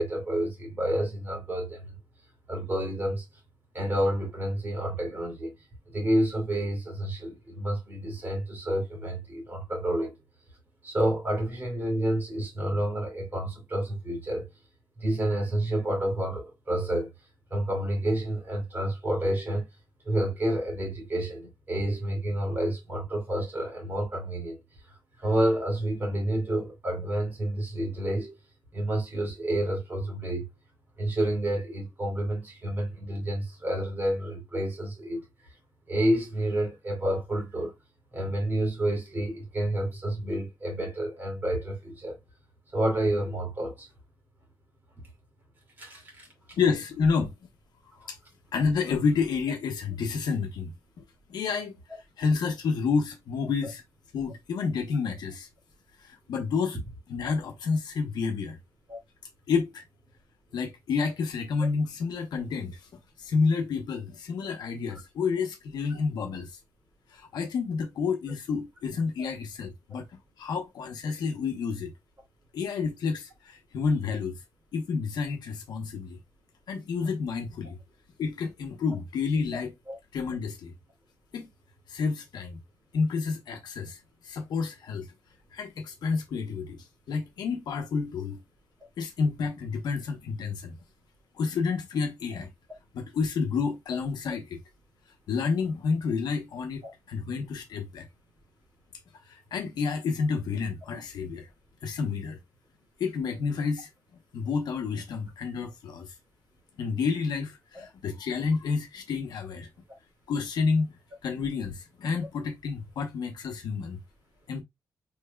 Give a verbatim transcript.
data privacy, bias in algorithm, algorithms, and our dependency on technology. Ethical use of A I is essential. It must be designed to serve humanity, not control it. So, artificial intelligence is no longer a concept of the future. It is an essential part of our present. From communication and transportation to healthcare and education, A I is making our lives smarter, faster, and more convenient. However, as we continue to advance in this digital age, we must use A I responsibly, ensuring that it complements human intelligence rather than replaces it. A I is needed a powerful tool, and when used wisely, it can help us build a better and brighter future. So, what are your more thoughts? Yes, you know, another everyday area is decision making. A I helps us choose routes, movies, food, even dating matches. But those narrowed options shape behavior. If like A I keeps recommending similar content, similar people, similar ideas, we risk living in bubbles. I think the core issue isn't A I itself, but how consciously we use it. A I reflects human values if we design it responsibly and use it mindfully. It can improve daily life tremendously. It saves time, increases access, supports health, and expands creativity. Like any powerful tool, its impact depends on intention. We shouldn't fear A I, but we should grow alongside it, learning when to rely on it and when to step back. And A I isn't a villain or a savior, it's a mirror. It magnifies both our wisdom and our flaws. In daily life, the challenge is staying aware, questioning convenience, and protecting what makes us human.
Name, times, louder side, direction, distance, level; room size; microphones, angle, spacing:
voice 1, 0.0-1.9 2.5-3.2 3.7-5.5 5.9-10.1 10.8-14.5 15.0-17.1 17.5-19.6 20.1-24.6 25.2-28.4 28.7-30.5 31.0-35.2 35.9-37.7 38.1-42.2 42.7-43.9 45.8-46.3 58.9-59.0 79.9-80.0 96.8-96.9 107.7-107.8, right 1 dB, 30° right, 2.3 m, -29 dB
voice 2, 46.6-47.3 48.1-48.2 48.5-51.0 51.3-51.8 52.2-53.8 54.1-55.5 56.0-56.8 57.1-58.6 59.5-59.8 60.5-62.9 63.2-66.6 67.1-71.9 72.5-74.4 74.7-76.2 76.7-77.8 78.2-79.7 80.1-80.7 81.3-81.5 81.9-82.6 82.9-85.1 85.5-88.4 89.0-90.7 91.3-92.5 92.9-94.6 95.3-98.1 99.2-101.5 101.8-102.4 103.0-103.9 104.3-106.2 106.8-109.7 110.3-114.0 114.5-114.6, left 5 dB, 85° left, 0.8 m, -30 dB
4.7 x 3.3 x 2.2 m
wide cardioid pair, 135°, 7 cm